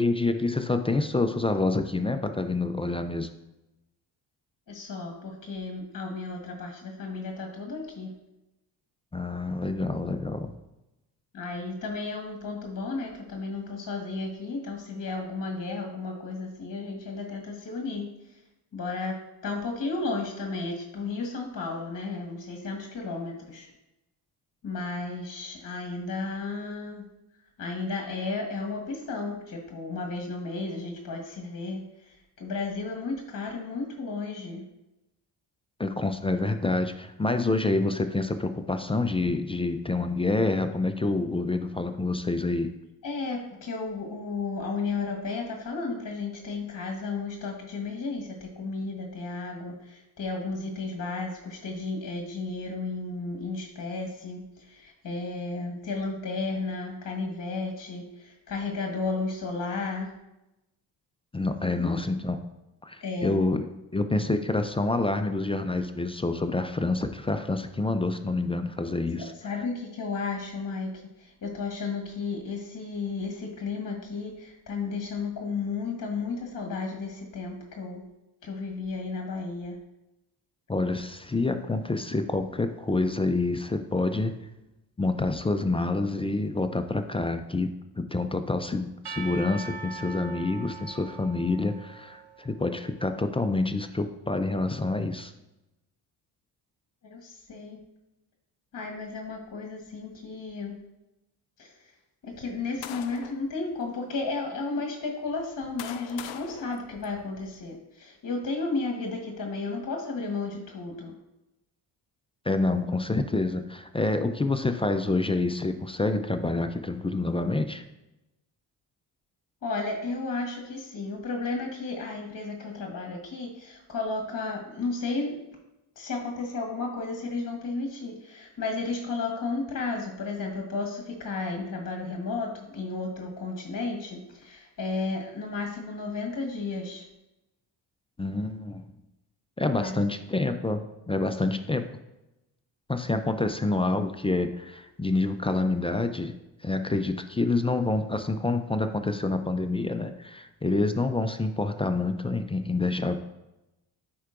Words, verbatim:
em dia aqui você só tem seus, seus avós aqui, né? Pra tá vindo olhar mesmo. É só porque a minha outra parte da família tá toda aqui. Ah, legal, legal. Aí também é um ponto bom, né? Que eu também não tô sozinha aqui, então se vier alguma guerra, alguma coisa assim, a gente ainda tenta se unir. Bora, tá um pouquinho longe também, é tipo Rio-São Paulo, né? Uns seiscentos quilômetros. Mas ainda, ainda é, é uma opção. Tipo, uma vez no mês a gente pode se ver. Que o Brasil é muito caro e muito longe. É, cons- é verdade. Mas hoje aí você tem essa preocupação de, de ter uma guerra? Como é que o governo fala com vocês aí? É, porque o, o- a União Europeia está falando para a gente ter em casa um estoque de emergência, ter comida, ter água, ter alguns itens básicos, ter din- é, dinheiro em, em espécie, é, ter lanterna, canivete, carregador à luz solar. No- é, nossa, então. É, Eu, eu pensei que era só um alarme dos jornais mesmo so- sobre a França, que foi a França que mandou, se não me engano, fazer sa- isso. sabe o que que eu acho, Mike? Eu tô achando que esse, esse clima aqui tá me deixando com muita, muita saudade desse tempo que eu, que eu vivi aí na Bahia. Olha, se acontecer qualquer coisa aí, você pode montar suas malas e voltar para cá. Aqui tem um total se- segurança, tem seus amigos, tem sua família. Você pode ficar totalmente despreocupado em relação a isso. Eu sei. Ai, mas é uma coisa assim que. É que nesse momento não tem como, porque é, é uma especulação, né? A gente não sabe o que vai acontecer. Eu tenho a minha vida aqui também, eu não posso abrir mão de tudo. É, não, com certeza. É, o que você faz hoje aí? Você consegue trabalhar aqui tranquilo novamente? Olha, eu acho que sim. O problema é que a empresa que eu trabalho aqui coloca, não sei se acontecer alguma coisa, se eles vão permitir, mas eles colocam um prazo. Por exemplo, eu posso ficar em trabalho remoto em outro continente, é, no máximo noventa dias. Hum, é Mas bastante tempo, é bastante tempo. Assim, acontecendo algo que é de nível calamidade, é, acredito que eles não vão, assim como quando aconteceu na pandemia, né? Eles não vão se importar muito em, em em deixar.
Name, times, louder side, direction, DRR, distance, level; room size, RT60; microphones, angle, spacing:
voice 1, 0.0-3.3 9.1-10.6 35.8-42.7 61.3-62.5 62.8-69.3 80.7-84.4 85.0-87.7 88.0-95.3 112.5-117.8 138.2-138.8 139.6-141.9 142.9-146.3 146.6-153.2, left 2 dB, 15° left, 8 dB, 0.3 m, -27 dB
voice 2, 4.7-8.1 11.3-18.4 18.7-19.1 19.4-23.7 24.6-27.0 27.6-34.6 43.0-60.1 61.6-61.9 63.0-63.4 69.4-70.9 71.2-78.0 78.4-79.8 97.0-97.8 98.7-100.8 101.6-101.9 102.2-111.1 119.6-125.4 126.0-137.1 139.8-140.0 141.5-141.6, left 3 dB, 40° left, 2 dB, 1.3 m, -33 dB
Percussion / Church bell, 89.0-92.9, right 4 dB, 55° right, 0.9 m, -42 dB
sound 1, 102.3-103.5 104.2-104.4 105.3-107.6, left 12 dB, 85° left, 0.6 m, -43 dB
10.0 x 4.7 x 2.5 m, 0.94 s
cardioid pair, 80°, 47 cm